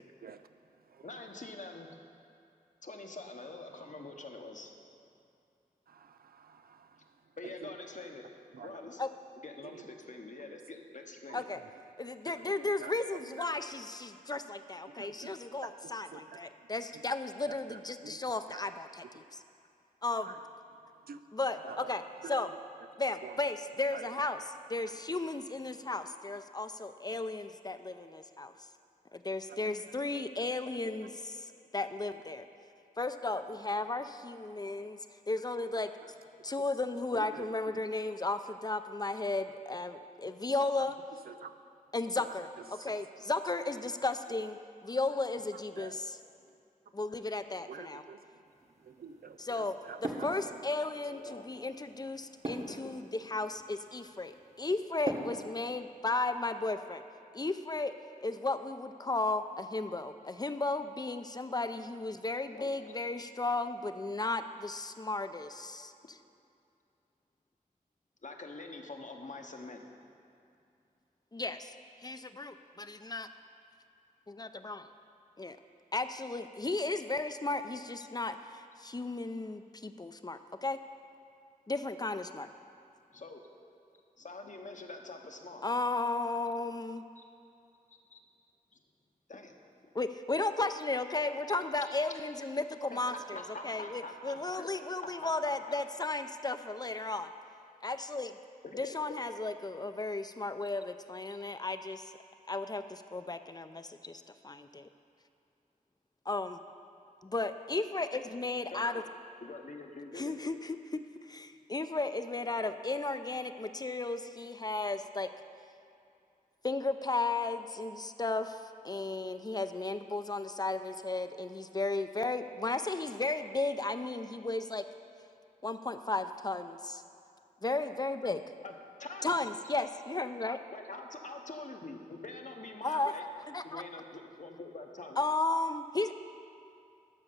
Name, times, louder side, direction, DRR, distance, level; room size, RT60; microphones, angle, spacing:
voice 1, 1.0-1.9 2.8-4.8 7.4-8.2 8.6-9.0 9.4-11.4 21.6-21.7 30.6-31.0 51.1-51.5 52.7-52.8 62.5-62.7 68.2-69.8 83.1-83.4 84.2-85.6 87.2-87.3 87.9-88.2 88.7-88.8 89.3-89.5 92.9-94.7 95.0-95.3 95.7-95.8 98.8-99.0 108.7-109.0 109.4-110.4 128.6-128.7 129.0-129.3 129.6-129.7 130.7-133.2 133.6-135.2, left 2 dB, 55° left, 3 dB, 1.1 m, -45 dB
voice 2, 5.9-6.9 8.5-8.7 9.7-9.8 12.8-12.9 15.0-15.4 16.1-16.4 17.7-17.8 18.0-18.2 18.5-18.6 20.2-20.3 21.1-21.2 21.7-21.9 22.2-22.3 23.2-23.3 23.9-24.0 37.1-37.5 41.3-41.5 42.2-42.3 42.9-43.0 45.8-45.9 47.7-48.2 48.8-50.0, right 6 dB, 85° right, 10 dB, 0.4 m, -47 dB
voice 3, 12.0-19.2 20.0-20.3 21.3-22.5 23.0-28.5 29.1-31.1 31.7-32.5 33.0-35.0 35.3-35.9 36.4-41.0 41.9-46.2 46.9-48.0 49.4-49.7 50.0-54.3 54.6-57.0 57.3-57.9 58.2-66.2 71.3-71.7 72.0-73.3 74.3-74.9 75.4-75.6 75.9-80.8 81.7-82.5 85.6-87.0 89.9-97.3 97.8-98.4 98.8-102.1 102.5-104.9 106.3-106.6 107.2-109.0 110.2-115.3 116.6-124.8 125.6-127.0 127.6-128.4 129.2-130.6 132.8-133.8 135.2-136.1, left 2 dB, 25° left, 10 dB, 0.6 m, -34 dB
sound 1, 48.4-55.8, right 1 dB, 50° right, 1.5 m, -44 dB
13.0 x 5.3 x 6.9 m, 2.5 s
cardioid pair, 45°, 15 cm